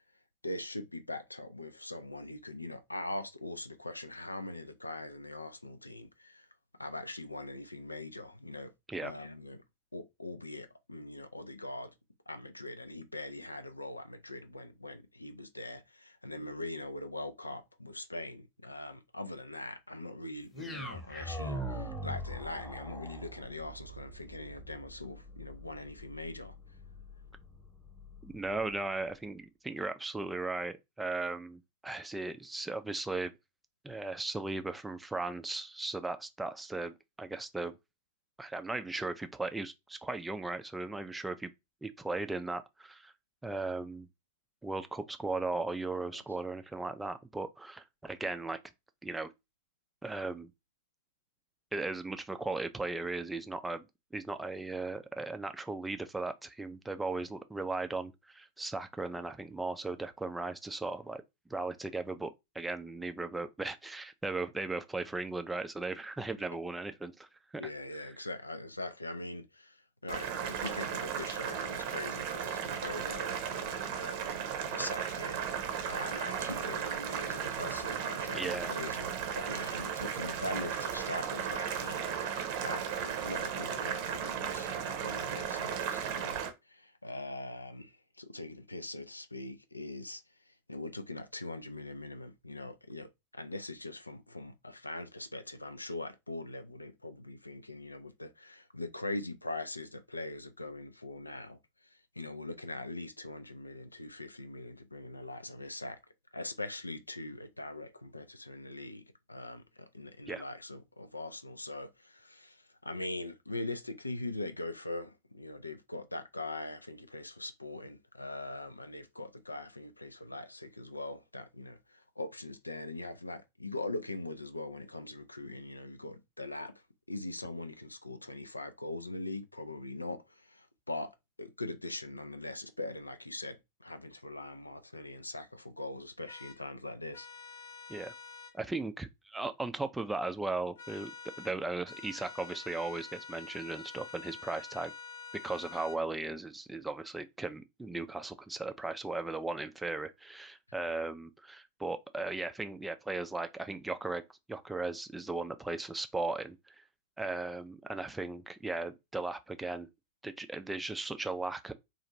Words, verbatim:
There should be backed up with someone who can, you know, I asked also the question, how many of the guys in the Arsenal team have actually won anything major? You know, Yeah. um, you know, albeit, mm, you know, Odegaard at Madrid, and he barely had a role at Madrid when when he was there. And then Marino with a World Cup with Spain. Um, other than that, I'm not really, you know, unless you like to enlighten me, I'm not really looking at the Arsenal squad and thinking any of them have sort of, you know, won anything major. No, no, I, I think I think you're absolutely right. Um, it's, it's obviously uh, Saliba from France, so that's that's the I guess the I'm not even sure if he played. He was, he was quite young, right? So I'm not even sure if he he played in that um, World Cup squad or, or Euro squad or anything like that. But again, like you know, um, as much of a quality player he is, he's not a he's not a uh, a natural leader for that team. They've always relied on Saka and then I think more so Declan Rice to sort of like rally together. But again, neither of them they both they both play for England, right? So they've they've never won anything. yeah, yeah, exactly. Exactly. I mean. Uh, yeah. Taking the piss, so to speak, is you know we're talking like two hundred million minimum. You know, you know, and this is just from from a fan's perspective. I'm sure at board level they're probably thinking, you know, with the with the crazy prices that players are going for now, you know, we're looking at at least two hundred million, two hundred fifty million to bring in the likes of Isak, especially to a direct competitor in the league, um, in the in yeah. the likes of, of Arsenal. So. I mean, realistically, who do they go for? You know, they've got that guy, I think he plays for Sporting, um, and they've got the guy, I think he plays for Leipzig as well. That, you know, options there. And you have like, you got to look inwards as well when it comes to recruiting. You know, you've got Delap. Is he someone who can score twenty-five goals in the league? Probably not. But a good addition nonetheless. It's better than, like you said, having to rely on Martinelli and Saka for goals, especially in times like this. Yeah. I think on top of that as well, the, the, Isak obviously always gets mentioned and stuff, and his price tag, because of how well he is, is, is obviously can Newcastle can set the price to whatever they want in theory. Um, but uh, yeah, I think yeah players like I think Gyökeres, Gyökeres is the one that plays for Sporting, um, and I think yeah Delap again. There's just such a lack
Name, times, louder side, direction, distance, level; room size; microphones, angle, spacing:
voice 1, 0.4-6.5 6.8-8.7 9.0-9.6 9.9-11.9 12.3-26.6 46.1-46.2 66.4-66.5 67.6-101.6 101.9-106.0 106.3-126.7 127.1-131.1 131.4-137.6, left 2 dB, 85° left, 0.4 m, -42 dB
sound 1, 20.5-28.7, equal, 10° left, 0.9 m, -43 dB
voice 2, 28.2-33.3 33.8-37.7 38.4-41.5 41.8-43.1 43.4-44.1 44.6-48.6 49.0-49.3 50.0-50.5 51.7-53.8 54.1-61.2 61.5-67.3 78.3-78.7 110.3-110.4 137.9-138.1 138.5-144.9 145.4-154.2 154.5-156.8 157.2-159.9 160.2-161.7, right 3 dB, 10° right, 0.4 m, -37 dB
Boiling, 70.1-86.5, right 8 dB, 50° right, 0.7 m, -35 dB
sound 2, 136.3-136.6 137.1-138.5 140.8-141.6 141.9-146.0, left 5 dB, 65° left, 0.8 m, -47 dB
3.9 x 2.4 x 2.9 m
figure-of-eight pair, 90°, 0 cm